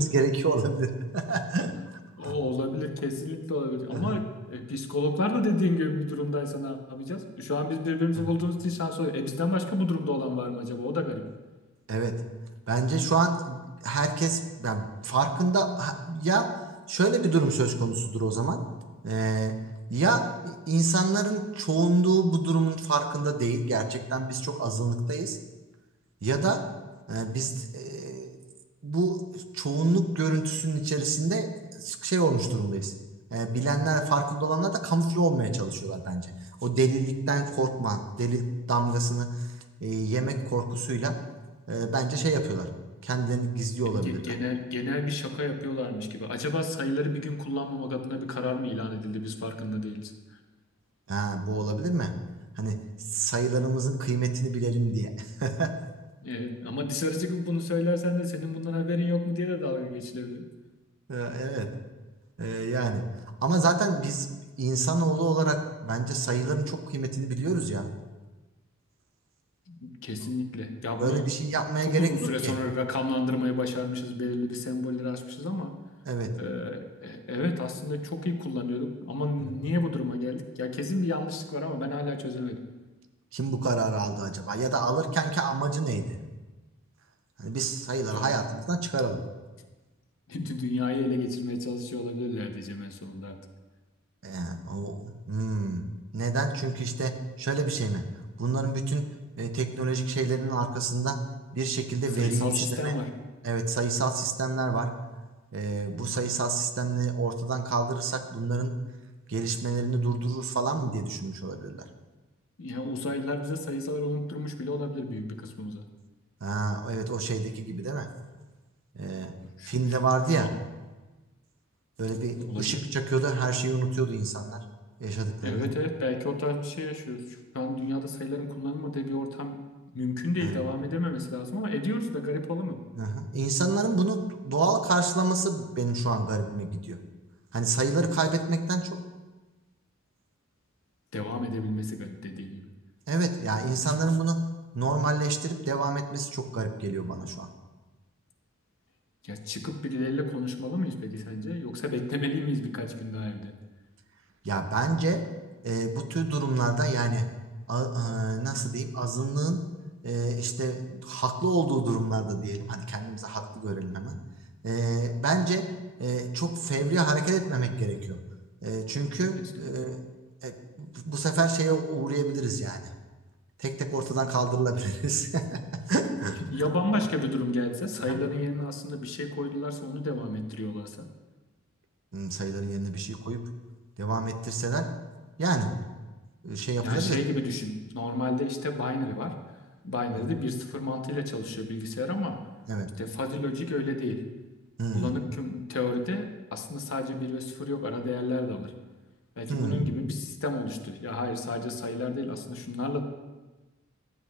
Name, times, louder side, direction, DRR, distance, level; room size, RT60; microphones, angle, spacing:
voice 1, 0.0-2.4 3.9-4.2 11.9-12.1 12.7-16.5 16.9-18.6 19.0-19.6 19.9-25.4 26.2-26.6 27.1-28.4 28.8-31.5 31.7-32.9 33.3-36.3 36.6-39.3 39.8-41.2 41.7-42.7 43.0-44.3 51.1-52.1 52.6-52.8 53.1-55.7 61.1-61.7 62.4-63.0 63.4-67.9 71.0-72.5 76.1-76.3 83.3-86.2 87.4-89.2 94.2-95.8 96.1-98.0 98.4-99.0 99.4-101.2 101.5-102.9 103.4-104.9 105.5-108.7 109.3-111.9 116.4-118.1 118.9-119.3 119.7-120.5 122.0-124.6 125.0-125.7 130.4-130.6 133.0-137.0 137.5-138.9 143.1-144.4 144.7-147.5 154.4-155.2 155.6-157.3 157.7-159.6 160.0-164.2 164.6-165.6 166.0-168.2 168.6-170.0 170.4-172.8 173.6-175.6 175.9-176.4 178.1-178.2 182.1-183.4 184.0-184.9 185.4-185.7 186.4-187.2 192.7-192.9 194.8-195.1 199.5-199.9, right 3 dB, 65° right, 8 dB, 0.6 m, -27 dB
voice 2, 2.2-11.2 44.0-50.1 56.2-60.4 69.7-71.3 71.9-75.7 76.3-82.6 88.1-88.3 90.3-93.4 102.2-103.1 112.6-115.8 119.6-119.7 120.4-120.5 122.1-122.8 125.4-127.2 127.5-129.6 129.9-132.8 141.1-142.7 149.2-153.5 169.4-169.5 176.5-181.1 186.8-189.4 189.8-192.4 193.0-194.3 194.9-196.3 196.5-198.7 199.4-203.0, left 2 dB, 75° left, 6 dB, 0.7 m, -31 dB
11.0 x 8.1 x 2.3 m, 1.2 s
head